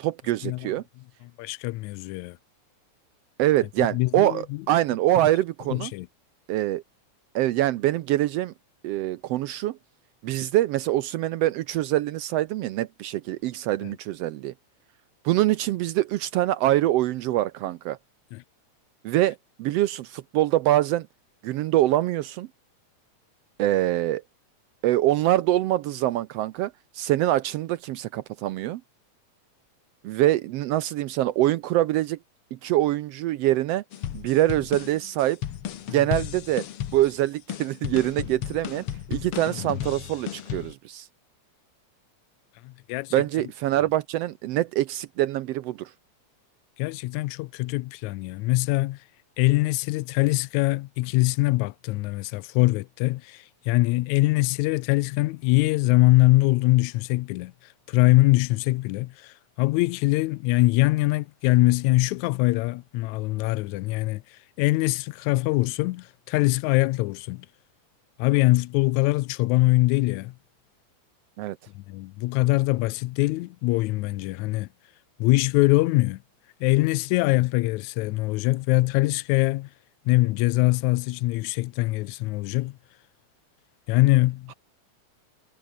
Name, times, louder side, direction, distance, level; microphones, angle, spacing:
voice 1, 0.0-0.8 3.4-5.9 6.5-6.8 7.3-8.5 8.8-9.8 10.2-14.5 15.2-18.0 19.0-21.1 21.4-22.5 23.6-24.2 24.8-28.8 30.0-32.2 32.5-33.8 34.1-35.4 35.9-36.7 36.9-41.1 43.1-45.9 71.4-71.6, right 14 dB, 80° right, 1.4 m, -24 dB
voice 2, 1.4-2.4 3.8-4.6 5.7-6.1 13.8-14.0 18.3-18.4 42.6-43.2 46.8-49.0 49.4-57.5 57.9-64.2 64.6-67.5 68.2-70.3 71.8-74.7 75.2-76.2 76.6-79.7 80.1-82.8 83.9-84.5, left 20 dB, 80° left, 1.9 m, -23 dB
sound 1, 33.9-40.7, left 11 dB, 60° left, 1.8 m, -34 dB
omnidirectional pair, 3.4 m